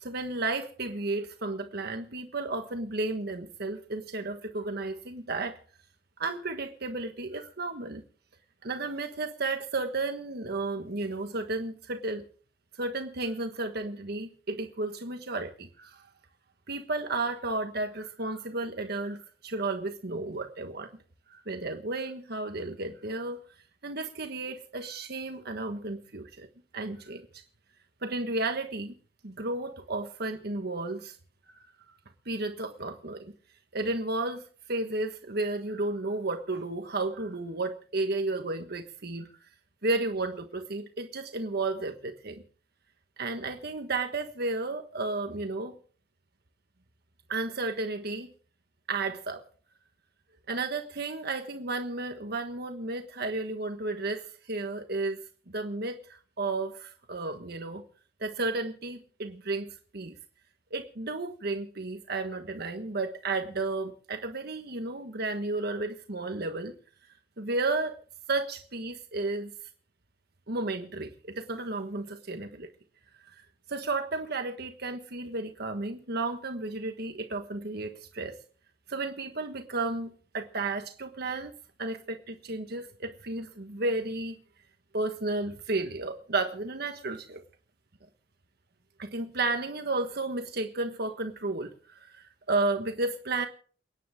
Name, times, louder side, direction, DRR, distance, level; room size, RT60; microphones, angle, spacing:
voice 1, 0.0-5.6 6.2-8.0 8.6-12.3 12.7-16.1 16.7-20.9 21.3-23.4 23.8-26.5 26.7-27.4 28.0-28.9 29.2-31.2 31.5-31.7 32.2-33.3 33.7-34.4 34.7-39.3 39.8-42.4 43.2-45.7 47.3-48.3 48.9-49.4 50.5-57.8 58.2-60.1 60.7-66.7 67.4-68.0 68.3-69.5 70.5-72.7 73.3-73.4 73.7-78.4 78.9-81.5 81.8-84.4 84.9-87.4 89.0-91.7 92.0-93.5, right 2 dB, 60° right, 5 dB, 1.4 m, -33 dB
29.0 x 9.9 x 3.6 m, 0.43 s
head